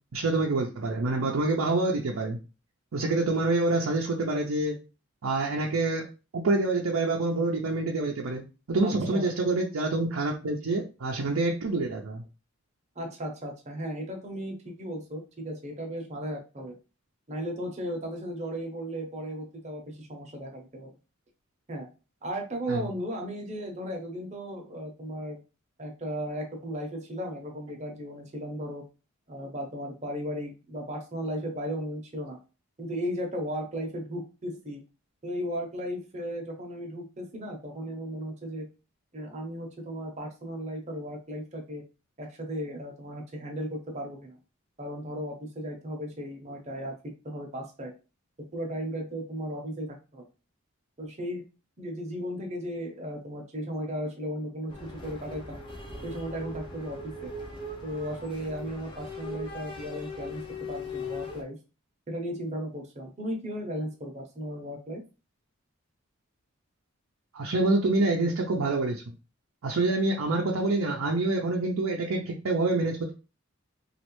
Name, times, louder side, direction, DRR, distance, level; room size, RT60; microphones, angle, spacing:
voice 1, 0.1-2.4 2.9-4.8 5.2-6.1 6.3-8.4 8.7-12.2 22.7-22.8 67.3-69.0 69.6-73.1, right 2 dB, 85° right, 0 dB, 0.5 m, -26 dB
voice 2, 8.8-9.3 13.0-16.8 17.3-20.9 21.7-21.9 22.2-25.4 25.8-28.8 29.3-32.4 32.8-34.8 35.2-38.6 39.1-41.8 42.2-44.4 44.8-47.9 48.5-50.2 51.0-51.4 51.8-55.6 56.0-57.3 57.8-60.4 60.7-61.6 62.1-65.0, equal, 35° right, 1 dB, 0.8 m, -35 dB
sound 1, 54.7-61.4, left 2 dB, 25° left, 0.5 m, -40 dB
3.1 x 2.4 x 3.0 m, 0.32 s
head